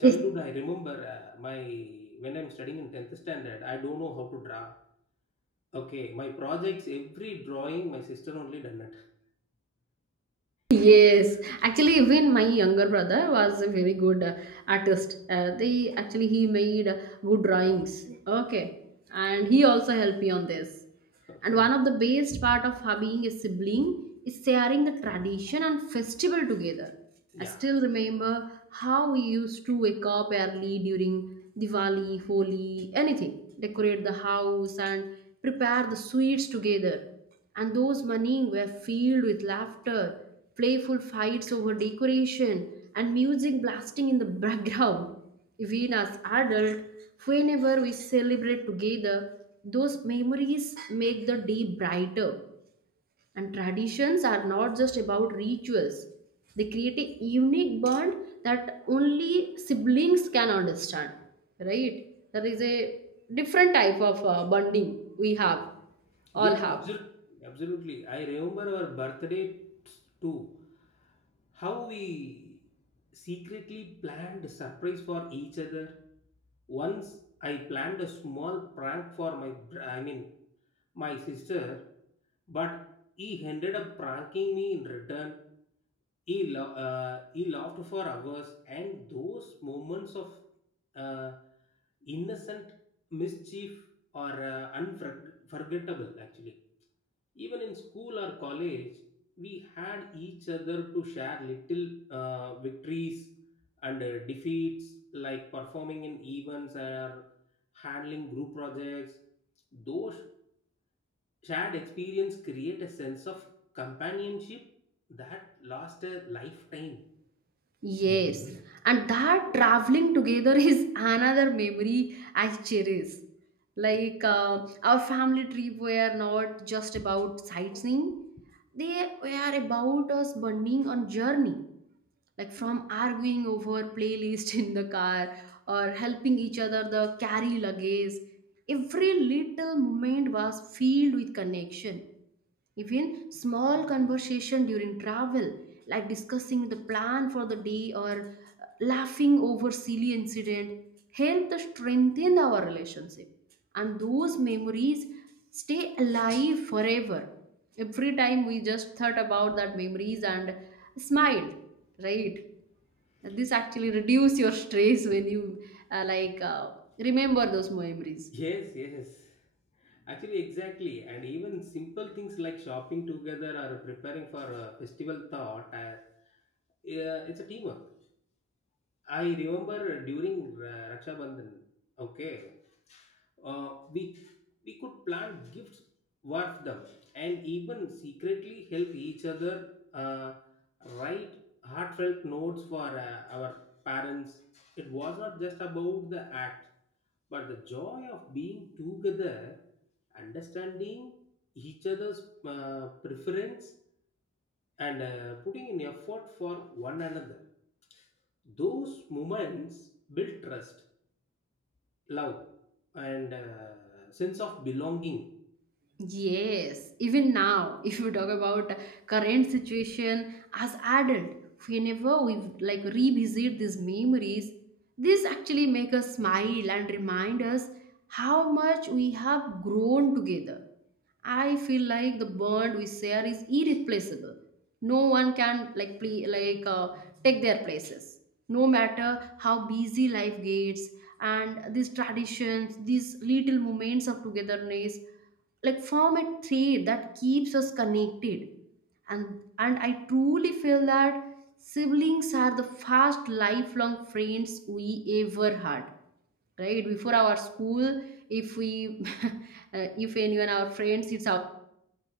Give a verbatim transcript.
Yes. Childhood, I remember uh, my when I'm studying in tenth standard, I don't know how to draw. Okay, my projects, every drawing, my sister only done it. Yes, actually, even my younger brother was a very good uh, artist. Uh, they actually he made uh, good drawings. Okay, and he also helped me on this. And one Okay. of the best part of having a sibling is sharing the tradition and festival together. I Yeah. still remember how we used to wake up early during Diwali, Holi, anything, decorate the house and prepare the sweets together. And those mornings were filled with laughter, playful fights over decoration, and music blasting in the background. Even as adults, whenever we celebrate together, those memories make the day brighter. And traditions are not just about rituals, they create a unique bond that only siblings can understand, right? There is a different type of uh, bonding we have, all Yeah, have. absolutely. Absolutely. I remember our birthday too. How we secretly planned a surprise for each other. Once I planned a small prank for my, br- I mean, my sister, but he ended up pranking me in return. He, lo- uh, he laughed for hours, and those moments of uh, innocent mischief are uh, unforgettable, actually. Even in school or college, we had each other to share little uh, victories and uh, defeats, like performing in events or handling group projects. Those shared experience create a sense of companionship that lasts a lifetime. Yes, and that traveling together is another memory I cherish. Like uh, our family trip were not just about sightseeing; they were about us bonding on journey. Like from arguing over playlist in the car or helping each other the carry luggage. Every little moment was filled with connection. Even small conversation during travel, like discussing the plan for the day or uh, laughing over silly incident, help to strengthen our relationship. And those memories stay alive forever. Every time we just thought about that memories and smiled, right? This actually reduce your stress when you uh, like uh, remember those memories. Yes, yes. Actually, exactly. And even simple things like shopping together or preparing for a festival thought, uh, yeah, it's a teamwork. I remember during Ra- Raksha Bandhan, okay, uh, we we could plan gifts worth them and even secretly help each other uh, write heartfelt notes for uh, our parents. It was not just about the act, but the joy of being together, understanding each other's uh, preference, and uh, putting in effort for one another. Those moments build trust, love, and uh, sense of belonging. Yes, even now, if you talk about current situation as adult, whenever we like revisit these memories, this actually make us smile and remind us how much we have grown together. I feel like the bond we share is irreplaceable. No one can like play, like uh, take their places. No matter how busy life gets, and these traditions, these little moments of togetherness like form a thread that keeps us connected. And and I truly feel that siblings are the first lifelong friends we ever had, right? Before our school, if we uh, if anyone our friends sits out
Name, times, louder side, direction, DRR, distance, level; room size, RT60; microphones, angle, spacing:
voice 1, 0.0-4.7 5.7-9.0 21.3-21.6 27.3-27.8 66.3-67.0 67.3-69.5 69.9-70.5 71.5-72.6 73.1-75.9 76.7-80.3 81.0-81.8 82.5-82.8 83.2-85.4 86.3-90.4 90.9-91.4 92.1-92.7 93.1-93.8 94.1-96.6 97.4-98.9 99.4-103.3 103.8-107.2 107.8-109.2 109.7-110.2 111.4-113.5 113.7-114.6 115.1-117.0 126.9-127.0 163.3-163.4 168.3-169.3 169.8-176.0 176.8-177.8 179.0-181.6 182.0-182.5 182.9-183.1 183.4-184.3 184.6-185.8 186.2-189.7 189.9-190.4 190.8-191.3 191.6-196.6 197.3-199.6 200.1-201.1 201.6-203.7 204.8-207.4 207.9-208.1 208.5-210.7 212.1-212.4 212.9-215.3 233.7-233.8, left 3 dB, 30° left, 6 dB, 0.5 m, -36 dB
voice 2, 10.7-18.7 19.1-20.7 21.4-24.0 24.3-26.9 27.4-31.3 31.6-35.1 35.4-37.0 37.6-40.1 40.6-42.7 42.9-45.1 45.6-46.8 47.2-49.3 49.6-52.4 53.4-56.0 56.6-58.2 58.4-61.1 61.6-61.9 62.3-62.9 63.3-65.6 66.3-66.8 117.8-118.6 118.8-123.1 123.8-128.1 128.7-131.6 132.4-138.1 138.7-142.0 142.8-145.5 145.9-148.2 148.8-150.7 151.1-153.1 153.7-155.0 155.7-157.3 157.8-160.6 161.1-161.5 162.0-162.3 163.2-166.7 167.0-168.2 216.0-220.3 220.5-221.3 221.6-224.5 225.0-227.7 228.1-230.6 231.2-234.3 234.8-238.0 238.5-240.9 241.2-244.9 245.6-248.4 249.1-251.2 251.7-255.8 256.6-258.0 258.3-261.4, right 4 dB, 45° right, 10 dB, 0.6 m, -27 dB
13.0 x 4.6 x 4.1 m, 0.73 s
head